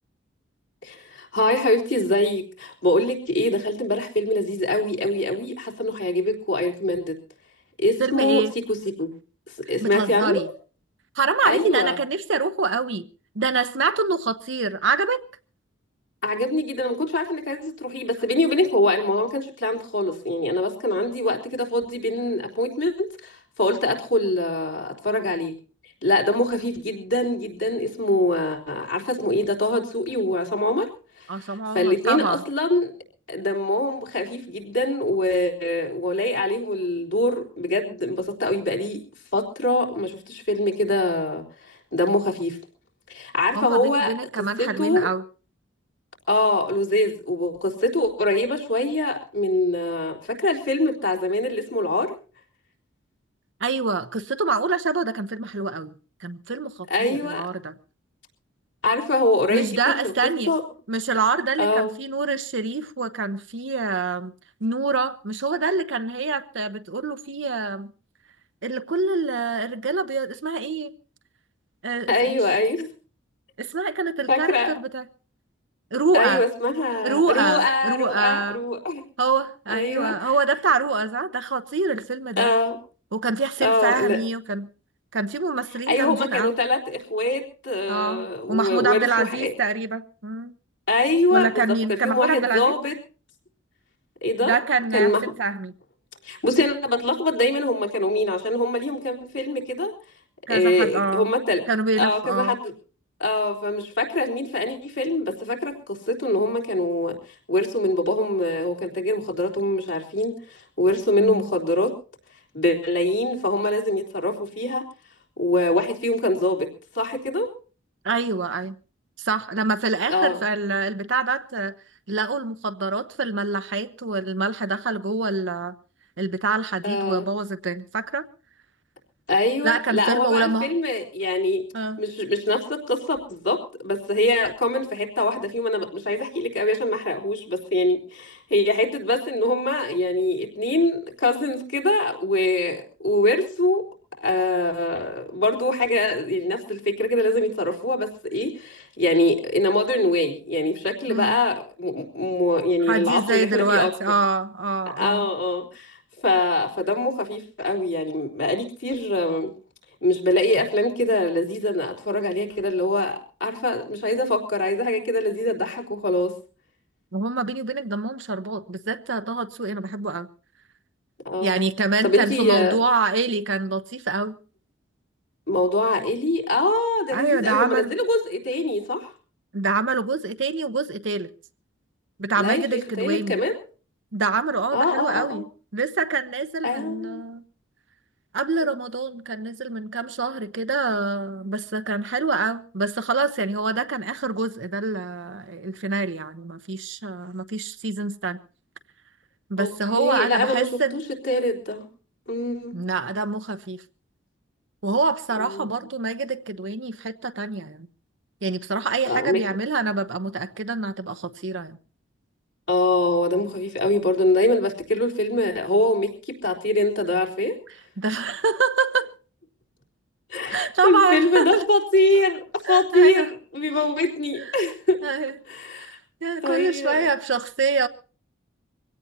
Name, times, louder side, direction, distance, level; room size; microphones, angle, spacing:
voice 1, 0.8-7.2 7.8-8.4 8.7-9.1 9.7-10.4 11.4-12.0 16.2-25.5 26.0-30.9 31.4-32.9 33.3-39.0 39.3-42.6 43.1-44.1 44.6-45.1 46.3-52.2 56.9-57.4 58.8-60.0 60.5-60.6 61.6-61.9 72.1-72.9 74.3-74.7 76.1-79.0 79.7-80.1 82.4-82.8 83.6-84.2 85.9-89.5 90.9-91.6 91.9-93.0 94.2-94.6 94.9-95.2 96.2-99.9 100.5-101.6 102.0-102.7 103.2-107.2 107.5-111.9 112.5-114.8 115.4-116.7 116.9-117.5 120.1-120.4 126.8-127.3 129.3-131.6 132.0-143.9 144.2-153.9 155.0-156.0 156.2-159.5 160.0-166.3 171.2-171.7 172.0-172.8 175.5-179.1 182.4-183.5 184.7-185.4 186.6-187.2 188.6-188.7 199.6-200.7 200.9-201.9 202.3-202.7 205.4-205.7 209.1-209.4 212.7-217.6 220.3-225.0 225.5-225.9 226.4-227.0, left 2 dB, 75° left, 3.8 m, -23 dB
voice 2, 8.0-8.5 9.8-10.5 11.2-13.1 13.3-15.2 31.3-32.4 43.5-45.2 53.6-55.9 56.2-57.7 59.5-60.5 60.9-64.3 64.6-67.9 68.6-70.9 71.8-72.4 73.6-75.0 75.9-76.4 77.0-78.6 79.2-82.5 83.1-84.7 85.1-86.5 87.9-90.5 91.3-92.7 94.4-95.7 100.5-101.3 101.7-102.6 111.2-111.5 118.0-118.8 119.2-121.7 122.1-125.7 126.2-128.3 129.6-130.7 131.7-132.0 151.1-151.4 152.9-155.3 167.1-170.3 171.4-174.4 177.1-177.9 179.5-181.3 182.2-183.4 184.1-185.4 185.7-187.4 188.3-198.4 199.5-201.0 202.7-203.8 204.8-207.9 208.4-211.8 218.0-219.1 220.5-221.7 222.7-223.3 224.3-224.5 225.0-225.4 225.8-227.9, right 4 dB, 80° right, 1.0 m, -25 dB
24.0 x 17.0 x 2.8 m
head